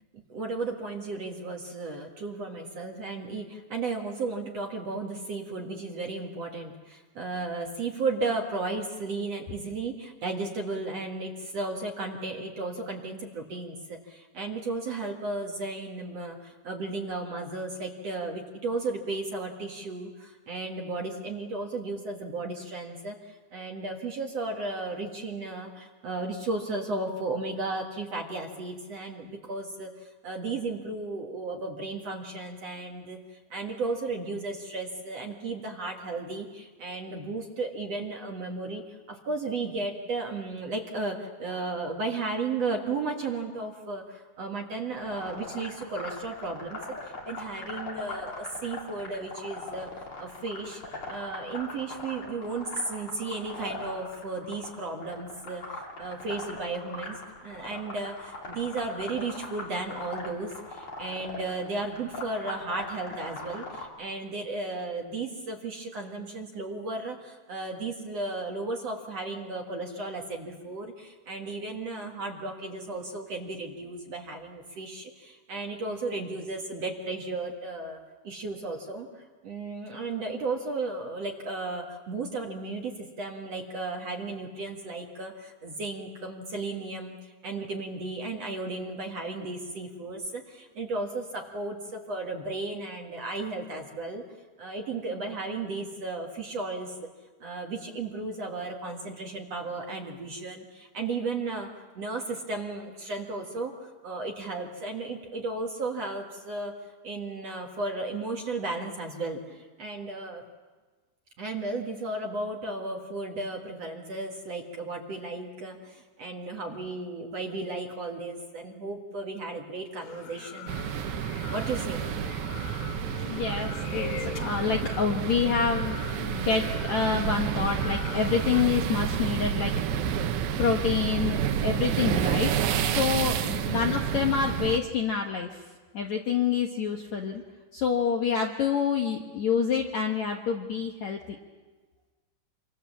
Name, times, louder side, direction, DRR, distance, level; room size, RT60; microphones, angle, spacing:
voice 1, 0.1-33.2 33.5-50.8 51.1-78.0 78.2-79.1 79.4-94.2 94.6-96.9 97.4-106.7 107.0-110.4 111.4-120.8 121.5-122.0, right 3 dB, 50° right, 1 dB, 2.3 m, -34 dB
sound 1, 44.9-63.8, left 2 dB, 30° left, 3.9 m, -40 dB
sound 2, 120.0-128.6, left 7 dB, 85° left, 1.3 m, -41 dB
sound 3, 120.7-134.8, right 8 dB, 80° right, 3.2 m, -29 dB
voice 2, 123.3-132.5 132.9-135.6 135.9-137.4 137.7-141.4, left 6 dB, 65° left, 2 dB, 1.9 m, -27 dB
27.5 x 25.0 x 7.4 m, 1.3 s
omnidirectional pair, 4.9 m